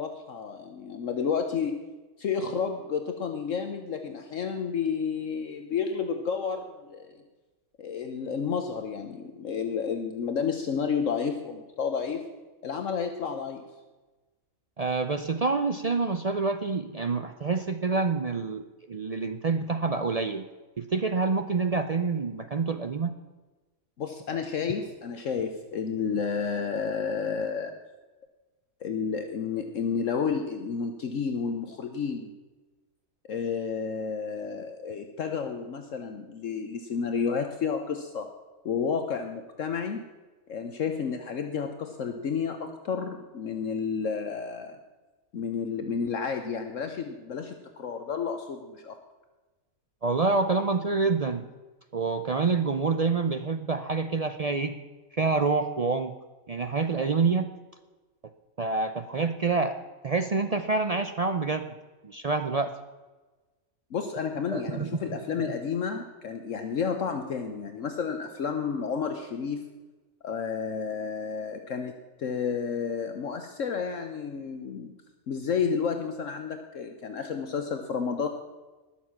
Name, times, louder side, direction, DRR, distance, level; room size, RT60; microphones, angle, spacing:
voice 1, 0.0-1.8 2.2-7.1 7.8-12.3 12.6-13.6 24.0-27.7 28.8-32.3 33.3-38.3 38.6-40.0 40.5-44.8 45.3-49.0 63.9-69.7 70.2-74.9 75.3-78.3, left 6 dB, 65° left, 6 dB, 1.2 m, -31 dB
voice 2, 14.8-20.5 20.8-23.1 50.0-51.4 51.9-54.8 55.1-56.1 56.5-57.5 58.6-59.8 60.0-61.7 62.0-62.7 64.5-65.0 65.4-65.5, right 4 dB, 60° right, 8 dB, 0.4 m, -27 dB
20.0 x 7.2 x 5.9 m, 1.2 s
omnidirectional pair, 1.5 m